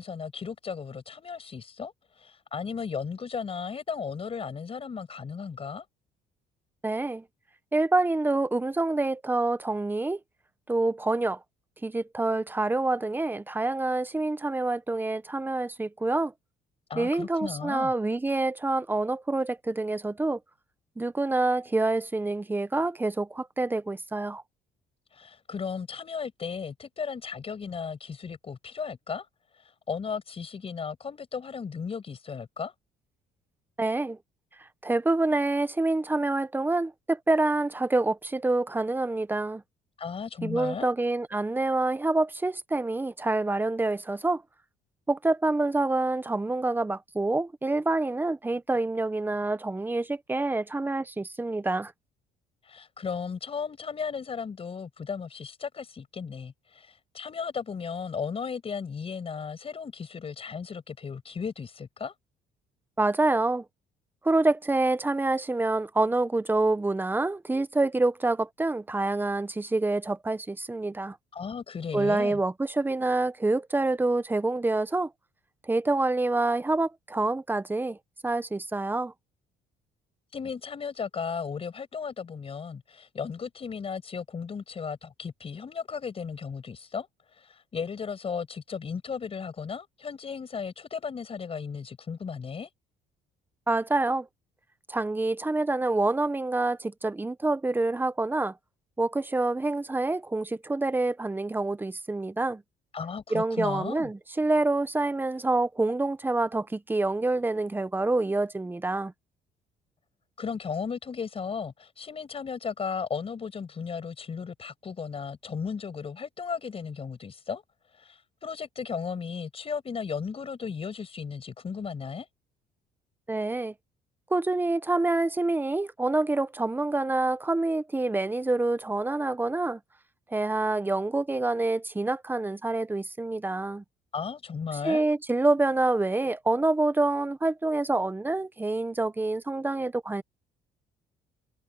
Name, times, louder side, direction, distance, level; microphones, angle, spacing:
voice 1, 0.0-5.8 16.9-17.9 25.1-29.3 29.5-32.7 40.0-40.9 52.6-62.1 71.3-72.4 80.3-92.7 102.9-104.1 110.4-117.6 117.9-122.3 134.1-135.0, left 6 dB, 35° left, 6.2 m, -35 dB
voice 2, 6.8-7.2 7.7-10.2 10.7-11.4 11.8-16.3 17.0-20.4 21.0-24.4 33.8-34.2 34.8-39.6 40.4-44.4 45.1-51.9 63.0-63.6 64.2-71.2 71.9-75.1 75.6-78.0 78.2-79.1 93.7-94.3 94.9-98.6 99.0-102.6 103.3-109.1 123.3-123.7 124.3-129.8 130.3-133.8 134.8-140.2, right 2 dB, 10° right, 1.0 m, -27 dB
cardioid pair, 110°, 17 cm